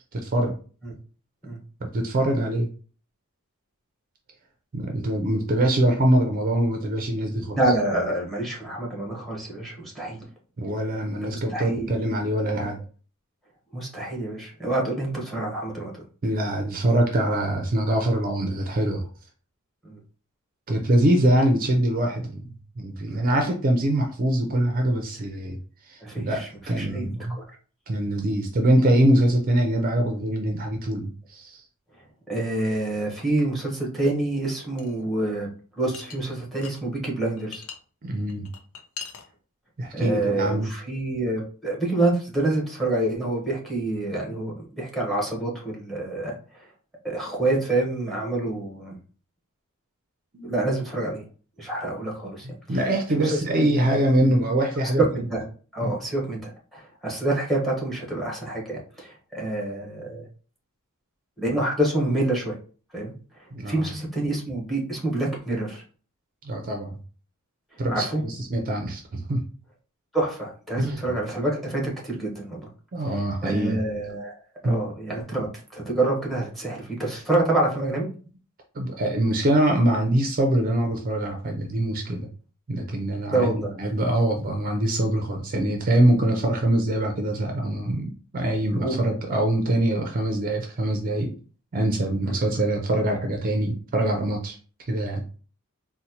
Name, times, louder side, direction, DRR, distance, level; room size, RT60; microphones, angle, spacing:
voice 1, 0.1-0.5 1.8-2.7 4.7-7.6 10.6-12.8 16.2-19.1 20.7-25.6 25.9-26.4 26.7-27.4 27.9-31.6 38.0-38.5 39.8-40.7 50.3-50.5 52.7-55.0 55.8-55.9 63.5-63.9 66.4-67.0 67.8-69.4 70.8-71.0 72.9-73.8 74.6-74.8 78.7-82.3 82.7-83.5 83.8-91.3 91.7-94.6 94.9-95.2, right 1 dB, 40° right, 3 dB, 0.5 m, -23 dB
voice 2, 7.6-10.2 11.2-11.9 12.5-12.7 13.7-15.9 19.8-20.0 23.1-23.2 26.0-27.4 32.3-35.5 35.7-37.6 39.9-46.7 47.0-49.0 50.4-51.3 51.6-52.8 53.1-53.7 54.2-54.3 55.0-55.4 55.7-60.2 61.4-62.5 62.9-63.1 63.6-65.8 67.9-68.2 70.1-72.7 73.0-78.1 83.3-83.7 88.7-89.0 92.2-92.4, right 2 dB, ahead, -2 dB, 1.0 m, -27 dB
sound 1, 34.8-35.0 35.9-36.8 37.1-37.8 38.3-39.3, left 6 dB, 65° left, 0.5 m, -39 dB
4.0 x 2.1 x 2.8 m, 0.39 s
head